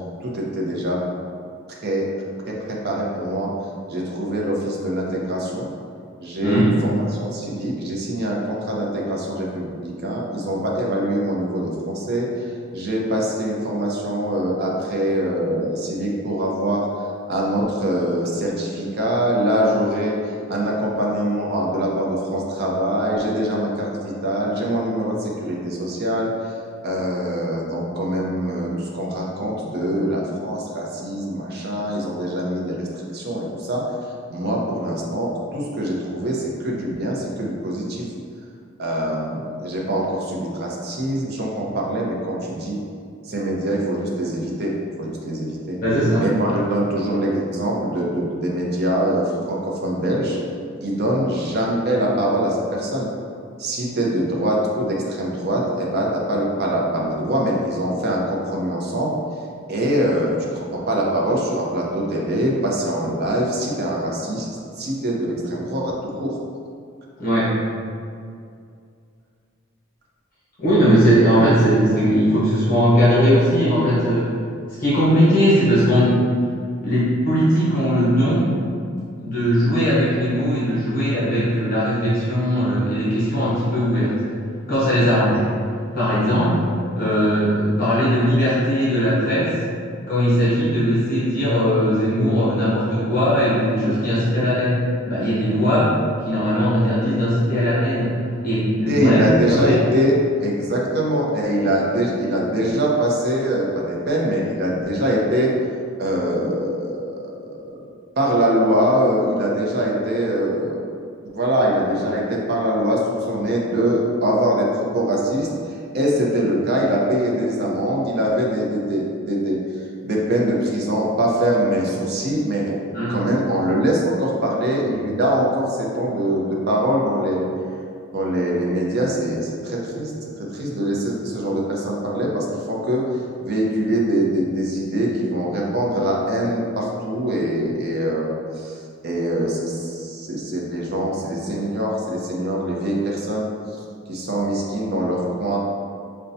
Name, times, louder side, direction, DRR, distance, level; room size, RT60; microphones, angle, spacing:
voice 1, 0.2-1.0 1.8-2.1 2.5-3.5 3.9-5.7 6.2-12.3 12.7-16.9 17.3-20.2 20.5-26.3 26.8-32.9 33.1-33.8 34.3-38.1 38.8-42.8 43.3-45.8 46.2-50.4 50.8-53.1 53.6-59.2 59.7-64.5 64.8-66.4 98.9-105.5 106.0-107.1 107.5-107.8 108.2-110.8 111.3-115.5 115.9-119.6 120.0-122.8 123.1-127.5 128.1-130.1 130.4-133.0 133.4-138.8 139.0-143.5 144.1-145.6, right 1 dB, 50° right, -2 dB, 0.6 m, -23 dB
voice 2, 6.4-6.7 45.8-46.3 67.2-67.5 70.6-74.3 74.8-76.2 76.8-78.5 79.2-84.1 84.7-85.5 85.9-86.6 87.0-89.5 90.1-96.0 96.2-98.2 98.4-99.8 122.9-123.2, equal, 45° left, -10 dB, 0.9 m, -19 dB
5.4 x 2.2 x 2.6 m, 2.3 s
head